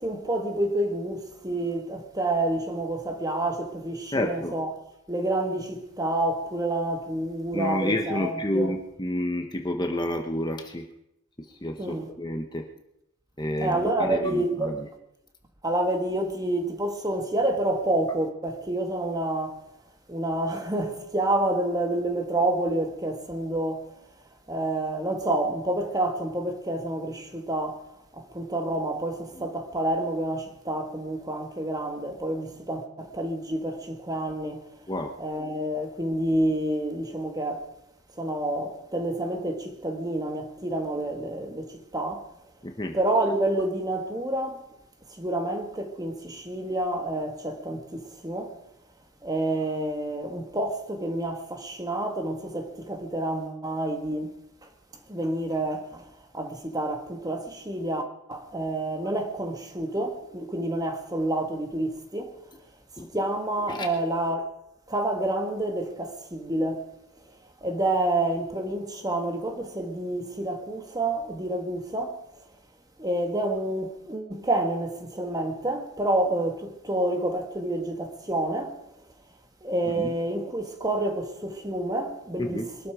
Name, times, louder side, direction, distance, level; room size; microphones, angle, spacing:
voice 1, 0.0-4.7 5.1-8.7 11.8-12.1 13.6-14.8 15.6-19.6 20.1-23.9 24.5-27.8 28.1-34.7 35.2-37.7 38.2-42.3 42.9-44.6 45.2-48.6 49.2-54.3 54.6-54.7 55.1-56.1 56.3-62.3 63.0-64.5 64.9-66.9 67.6-72.2 73.0-78.8 79.6-82.9, right 1 dB, 15° right, 1.7 m, -28 dB
voice 2, 4.1-4.6 7.5-10.8 11.6-12.7 13.4-14.9 29.3-29.5 34.9-35.1 42.6-42.9 63.0-63.1 63.7-63.9 80.0-80.1 82.4-82.7, left 1 dB, 20° left, 1.1 m, -29 dB
22.5 x 12.5 x 5.0 m
head